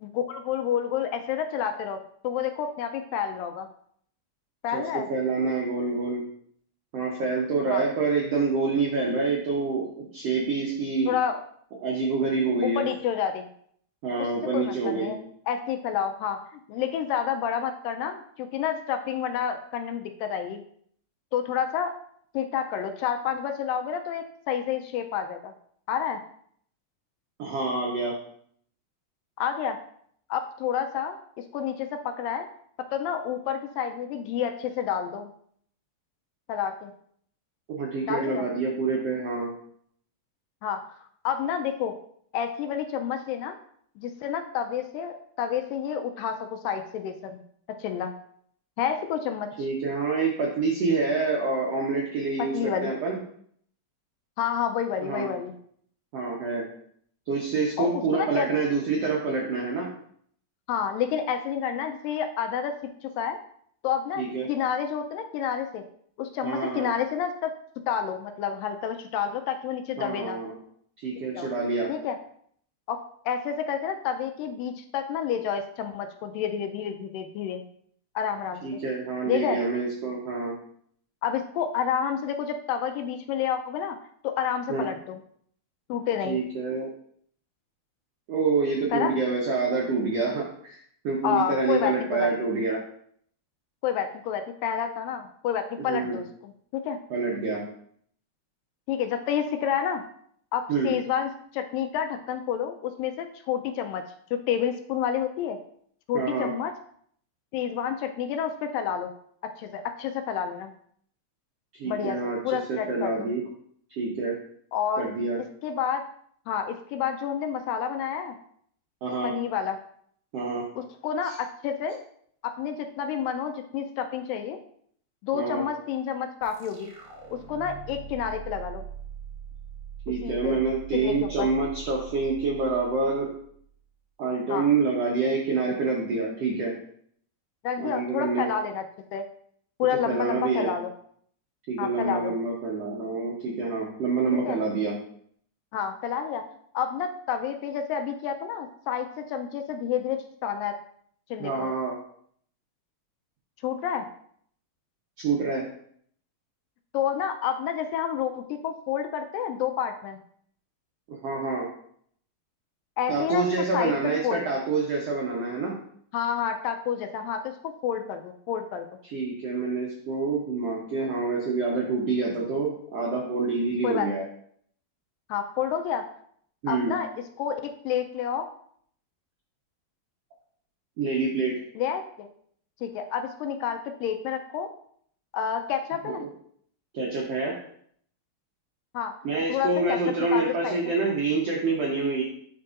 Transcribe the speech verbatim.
गोल गोल गोल गोल ऐसे ना चलाते रहो, तो वो देखो अपने आप ही फैल रहा होगा। फैल रहा कैसे है। फैलाना है गोल गोल? हाँ फैल तो रहा है, हाँ, पर एकदम गोल नहीं फैल रहा है ये तो। शेप ही इसकी थोड़ा अजीबोगरीब हो गई ऊपर है। नीचे हो जा रही, हाँ उससे ऊपर कोई नीचे हो मतलब नहीं गई। है। ऐसे ही फैलाओ, हाँ। लेकिन ज्यादा बड़ा मत करना, क्योंकि ना स्टफिंग वरना करने में दिक्कत आएगी। तो थोड़ा सा ठीक ठाक कर लो, चार पांच बार चलाओगे ना तो एक सही सही शेप आ जाएगा। आ रहा है। हाँ आ गया। आ गया। अब थोड़ा सा इसको नीचे से पक रहा है, तब तक ना ऊपर की साइड में भी घी अच्छे से डाल दो, फैला के। हाँ ठीक है, डाल दिया। लगा दिया पूरे पे, हाँ। हाँ। अब ना देखो, ऐसी वाली चम्मच लेना जिससे ना तवे से तवे से ये उठा सको साइड से बेसन का चिल्ला। है ऐसी कोई चम्मच? ठीक है, हाँ एक पतली सी है, और ऑमलेट के लिए यूज पतली करते वाली। हैं अपन। हाँ हाँ, वही वाली हाँ वही वाली। हाँ है। तो इससे और इसको उसको पूरा ना क्या, पलटना है, दूसरी तरफ पलटना है ना? हाँ लेकिन ऐसे नहीं करना, जैसे ये आधा आधा सिक चुका है, तो अब ना ठीक है। किनारे जो होते हैं ना, किनारे से उस हाँ चम्मच से हाँ हाँ किनारे से ना इसका छुटा लो, मतलब हल्का सा छुटा लो ताकि वो नीचे हाँ दबे हाँ ना। हाँ। ठीक है, जाओ। छुड़ा लिया। ठीक है। और ऐसे ऐसे करके ना तवे के बीच तक ना ले जाओ इस चम्मच को, धीरे धीरे धीरे धीरे धीरे, आराम आराम से। ठीक है, हाँ ले ले गए। गया मैं इसको, हाँ। अब इसको आराम से देखो, जब तवा के बीच में ले आओगे ना तो आराम से हाँ पलट दो, टूटे नहीं। ठीक है। ओ ये तो टूट करा। गया, वैसे आधा टूट गया। मैं पूरी आ, तरह नहीं कोई बात नहीं, पलट कोई पाया, बात नहीं, टूट गया। कोई बात नहीं, कोई बात नहीं, पहला था ना। कोई बात नहीं, पलट हम्म। दो इसको, ठीक है। पलट गया। ठीक है, जब तक ये सिक रहा है ना, अब हम्म। शेजवान चटनी का ढक्कन खोलो, उसमें से छोटी चम्मच जो टेबल स्पून वाली होती है, हाँ छोटी हाँ। चम्मच शेजवान चटनी के ना उस पे फैला लो। अच्छे से अच्छे से फैला लेना, ठीक है, बढ़िया से हाँ अच्छे पूरा से स्प्रेड कर फैला दो। दी। ठीक है, और कर दिया। इसके बाद, हाँ इसके बाद जो हमने मसाला बनाया है हाँ हाँ पनीर वाला, हाँ हाँ उसको ना अच्छे से, अपने जितना भी मन हो, जितनी स्टफिंग चाहिए, दो हाँ हाँ। चम्मच तीन चम्मच काफी होगी, उसको ना एक किनारे पे लगा लो, ठीक उसी है, पे मैंने चिल्ले तीन के ऊपर। चम्मच स्टफिंग के बराबर आइटम हाँ, लगा लिया, एक किनारे पे रख दिया, ठीक है। रख दिया, बंद थोड़ा करने। फैला लेना अच्छे से, पूरा अच्छा लंबा फैलाना लंबा भी है? फैला लो। ठीक हाँ है, फैला लंबा लो। लंबा फैला रहा हूँ, ठीक है, हाँ लंबा लंबा ठीक है। फैला दिया। हाँ फैला लिया। अब ना तवे पे जैसे अभी किया था ना, साइड से चमचे से धीरे धीरे छिड़काना है चिल्ले हाँ हाँ को। हाँ। छूट रहा है। छूट रहा है। तो ना अब ना जैसे हम रोटी को फोल्ड करते हैं दो पार्ट में, हाँ हाँ। ऐसे ही ना टाकोस इसको जैसा साइड से बनाना है इसका, फोल्ड। टाकोस जैसा बनाना है ना? हाँ हाँ, टाको जैसा, हाँ तो इसको फोल्ड कर दो, फोल्ड कर दो। ठीक है, मैंने इसको घुमा के, हाँ वैसे भी आधा टूट ही गया था, तो आधा फोल्ड इजीली कोई हो बात गया नहीं। है। हाँ फोल्ड हो गया। अब हम्म। ना इसको एक प्लेट ले आओ। ले ली प्लेट। ले आए प्लेट। ठीक है, अब इसको निकाल के प्लेट में रखो। आ, केचप है। केचप है। हाँ, मैं थोड़ा इसको सा मैं केचप सोच रहा हूँ, निकाल मेरे लो पास साइड एक से। है ना ग्रीन चटनी बनी हुई,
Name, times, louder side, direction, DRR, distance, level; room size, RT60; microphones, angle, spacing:
voice 1, 0.0-3.7 4.6-5.1 7.7-7.8 11.1-11.4 12.6-13.5 14.2-14.3 14.5-15.2 15.5-20.6 21.3-21.9 22.3-25.5 25.9-26.2 29.4-29.8 30.3-32.5 32.9-35.3 36.5-36.9 38.1-38.4 40.6-40.8 41.2-42.0 42.3-43.6 44.0-47.4 47.8-48.1 48.8-49.5 52.4-52.9 54.4-55.5 57.8-58.5 60.7-62.7 63.0-63.4 63.8-65.9 66.2-67.5 67.9-70.4 71.3-71.5 71.9-72.2 72.9-77.6 78.2-78.8 79.3-79.6 81.2-84.0 84.2-85.2 85.9-86.4 88.9-89.2 91.2-92.3 93.8-97.0 98.9-100.0 100.5-104.0 104.3-105.6 106.1-106.7 107.5-109.1 109.6-110.7 111.9-112.2 112.4-113.1 114.7-115.1 115.6-116.0 116.5-118.4 119.2-119.8 120.8-122.0 122.4-124.6 125.2-126.9 127.3-128.9 130.2-130.6 130.9-131.5 134.5-134.7 137.6-138.8 139.1-139.2 139.8-140.9 141.8-142.3 144.3-144.6 145.7-146.4 146.7-150.8 151.3-151.7 153.6-154.1 156.9-160.2 163.0-163.5 163.7-163.9 164.2-164.4 166.1-168.9 173.8-174.1 175.3-176.1 176.7-177.1 177.4-178.5 181.8-182.3 182.8-184.7 185.3-186.3 188.9-189.1 189.5-190.0 190.3-190.8, left 8 dB, 80° left, 7 dB, 2.1 m, -29 dB
voice 2, 4.7-6.2 6.9-11.1 11.8-12.9 14.0-15.1 27.4-28.2 37.7-39.5 49.6-53.2 55.0-55.4 56.1-56.6 57.3-59.9 64.2-64.5 66.4-66.9 70.0-70.5 71.0-71.9 78.6-80.5 84.7-84.9 86.2-86.9 88.3-90.8 91.0-92.8 95.9-96.2 97.1-97.6 100.7-100.9 106.1-106.5 111.7-112.4 112.7-113.4 114.0-114.3 115.0-115.4 119.0-119.3 120.3-120.6 121.2-121.4 125.3-125.6 130.1-133.3 134.2-136.7 137.8-138.5 140.0-140.7 141.7-144.9 151.4-151.9 155.2-155.6 161.1-161.7 163.1-165.7 169.0-174.2 176.6-176.9 181.0-181.5 186.0-186.3 186.9-187.5 189.2-192.2, right 4 dB, 80° right, -1 dB, 1.4 m, -27 dB
sound 1, 126.4-133.7, right 7 dB, 60° right, 0.8 m, -42 dB
10.0 x 4.6 x 2.4 m, 0.63 s
omnidirectional pair, 4.1 m